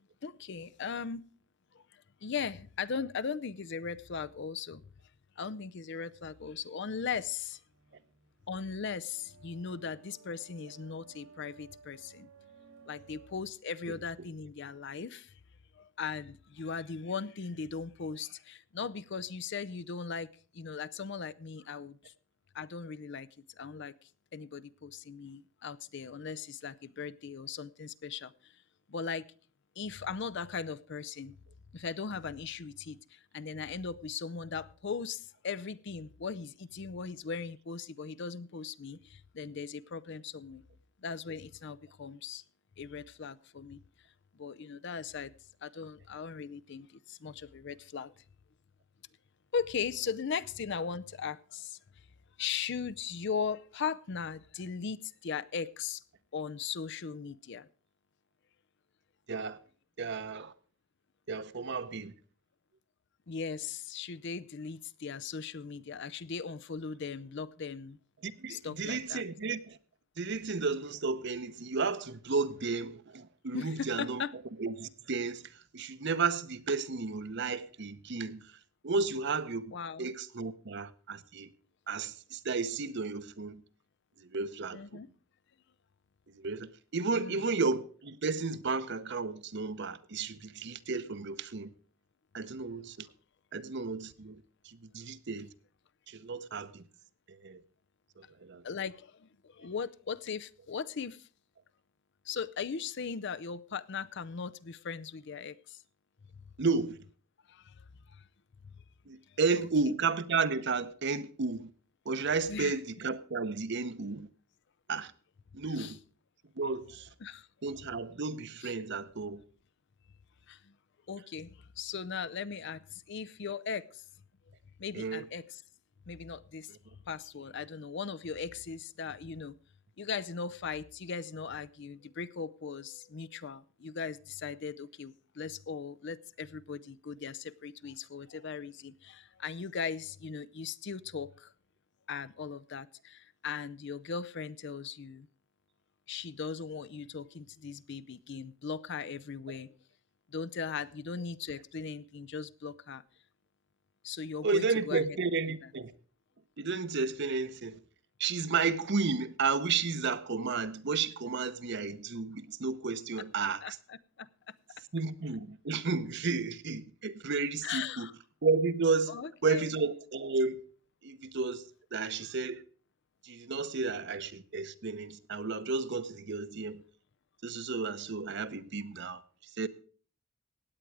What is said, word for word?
Okay. Um. Yeah. I don't. I don't think it's a red flag. Also, I don't think it's a red flag. Also, unless unless you know that this person is not a private person, like they post every other thing in their life, and you are the one thing they don't post. Not because you said you don't like, you know, like someone like me, I would, I don't really like it. I don't like anybody posting me out there unless it's like a birthday or something special. But like, if I'm not that kind of person, if I don't have an issue with it, and then I end up with someone that posts everything, what he's eating, what he's wearing, he posts it, but he doesn't post me, then there's a problem somewhere. That's when it now becomes a red flag for me. But you know, that aside, I don't I don't really think it's much of a red flag. Okay, so the next thing I want to ask, should your partner delete their ex on social media? Their their their former babe. Yes, should they delete their social media? Like, should they unfollow them, block them, De- stuff like that? Deleting delete deleting does not stop anything. You have to block them, remove their number from existence. You should never see the person in your life again. Once you have your Wow. ex number as a as that is saved on your phone, it's a red flag for me. It's a red flag. Even even your the person's bank account number, it should be deleted from your phone. I do not want to I do not want to know. It should be deleted. You should not have it. um Stuff like that. Like, what what if what if so are you saying that your partner cannot be friends with their ex? No, N O, Okay. capital letter N O, or should I spell the capital with the N O? Ah, no, don't don't have don't be friends at all. Okay, so now let me ask, if your ex, maybe an um ex, maybe not this past one, I don't know, one of your exes that, you know, you guys did not fight, you guys did not argue, the breakup was mutual, you guys decided, okay, let's all, let's everybody go their separate ways for whatever reason, and you guys, you know, you still talk and all of that, and your girlfriend tells you she doesn't want you talking to this baby again, block her everywhere, don't tell her, you don't need to explain anything, just block her. So you're Oh, you going don't to need go to ahead explain and do that. anything. You don't need to explain anything. She's my queen. I wish she's her command. What she commands me, I do with no question asked. Simple. Very simple. But if it was but if it Okay. was um if it was that she said she did not say that I should explain it, I would have just gone to the girl's D M. So so so and so I have a babe now. She said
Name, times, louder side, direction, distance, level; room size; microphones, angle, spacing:
voice 1, 0.2-1.2 1.7-4.8 5.4-7.6 8.5-12.3 12.9-15.4 15.7-20.3 20.5-22.1 22.5-23.3 23.6-23.9 24.3-28.5 28.9-29.3 29.8-31.4 31.7-40.6 41.0-42.4 42.8-43.8 44.3-45.3 45.6-48.1 49.5-51.8 52.4-56.0 56.3-57.7 63.3-68.0 68.5-69.2 73.5-74.3 79.7-80.1 84.7-85.1 87.1-87.4 98.6-101.3 102.3-105.8 107.5-108.2 109.6-109.7 112.5-112.7 115.8-115.9 117.2-117.5 118.6-118.7 120.5-120.7 121.1-124.0 124.8-125.6 126.1-126.7 127.1-129.6 130.0-141.5 142.1-145.3 146.1-149.7 150.3-153.0 154.0-155.2 163.6-164.5 167.6-168.1 169.1-169.7, left 6 dB, 55° left, 0.5 m, -38 dB
sound 1, 7.5-13.4, right 4 dB, 90° right, 3.1 m, -57 dB
voice 2, 59.3-59.6 60.0-60.5 61.3-62.1 68.2-69.8 70.2-74.2 74.6-79.7 80.0-81.5 81.9-83.6 84.2-85.0 86.3-91.7 92.3-93.1 93.5-95.5 96.1-96.9 97.3-97.6 98.2-98.6 106.6-107.0 109.1-111.7 112.0-114.3 114.9-115.1 115.5-116.0 116.6-117.1 117.6-119.4 124.9-125.3 154.4-155.9 156.6-157.8 158.2-163.8 164.9-168.1 168.4-169.2 169.4-170.6 171.0-172.6 173.2-176.8 177.4-179.7, right 4 dB, 55° right, 0.8 m, -33 dB
16.5 x 9.1 x 4.7 m
head